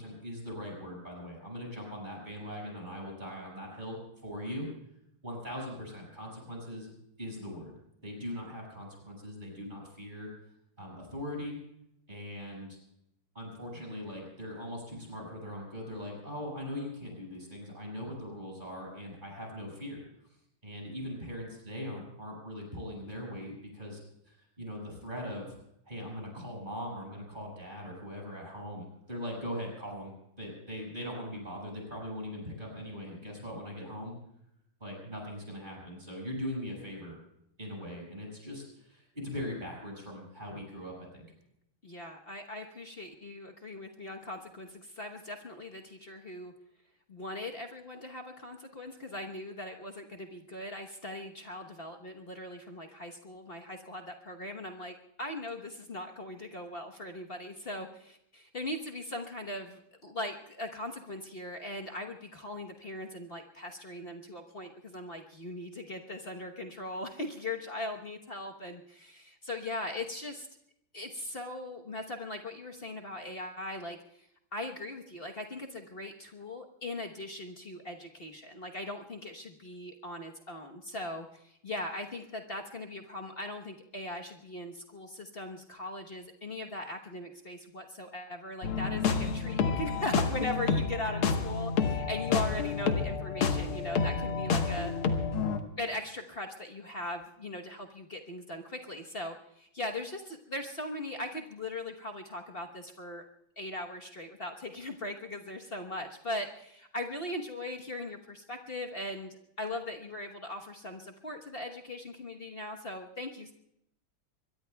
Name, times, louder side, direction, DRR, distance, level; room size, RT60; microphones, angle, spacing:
voice 1, 0.0-4.7 5.2-6.9 7.2-7.7 8.0-10.3 10.8-11.6 12.1-12.8 13.3-20.0 20.6-25.6 25.9-34.2 34.8-37.1 37.6-41.3 92.5-92.6, equal, 20° right, -2 dB, 6.4 m, -40 dB
voice 2, 41.8-46.5 47.1-70.5 70.9-94.9 95.8-103.3 103.6-113.5, left 1 dB, 35° left, 2 dB, 1.0 m, -40 dB
sound 1, 88.6-95.6, left 5 dB, 85° left, 2.1 m, -29 dB
25.0 x 22.0 x 2.3 m, 0.77 s
omnidirectional pair, 2.3 m